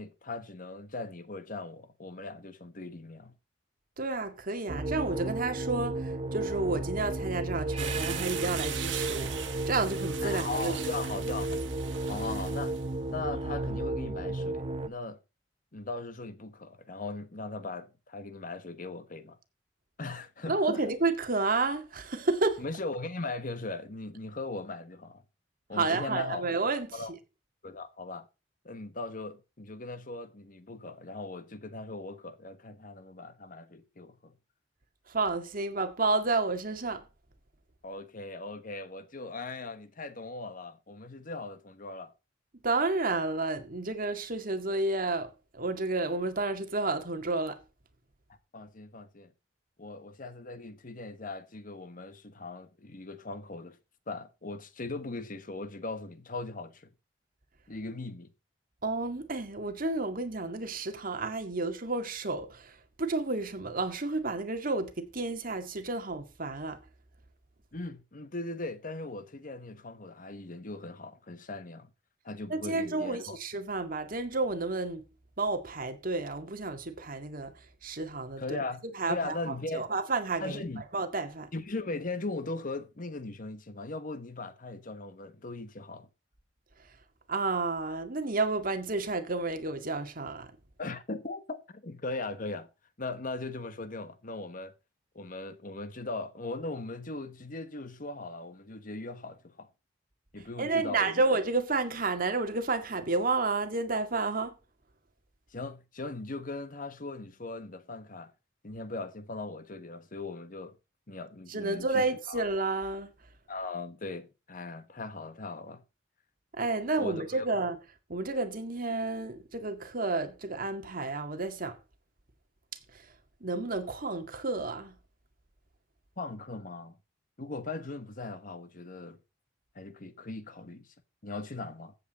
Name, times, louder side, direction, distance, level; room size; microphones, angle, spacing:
voice 1, 0.0-3.3 10.2-11.6 12.1-12.8 13.1-15.2 15.7-19.4 20.0-20.8 22.6-25.2 25.7-26.4 26.9-27.1 27.6-28.3 28.6-34.4 37.8-42.1 48.3-49.3 49.8-53.8 54.1-56.9 57.7-58.3 67.7-71.9 72.2-73.4 78.4-79.9 80.4-80.8 81.5-86.1 90.8-92.7 93.0-94.7 95.1-99.7 100.3-101.2 105.5-108.3 108.6-110.8 111.1-112.4 113.5-115.8 117.0-117.6 126.2-127.0 127.4-129.2 129.7-130.9 131.2-131.9, left 3 dB, 50° left, 1.3 m, -39 dB
voice 2, 4.0-9.3 9.7-10.8 20.5-22.6 25.7-27.0 35.1-37.0 42.6-47.6 58.8-66.8 72.5-75.0 75.4-77.5 77.8-78.6 79.0-79.4 79.7-81.5 87.3-90.5 100.6-104.5 111.5-113.1 116.5-117.8 118.1-121.8 122.9-123.1 123.4-125.0, right 3 dB, 50° right, 2.0 m, -31 dB
sound 1, 4.7-14.9, right 2 dB, 35° right, 0.8 m, -33 dB
sound 2, 7.8-12.9, right 9 dB, 80° right, 1.7 m, -39 dB
15.0 x 8.1 x 4.2 m
head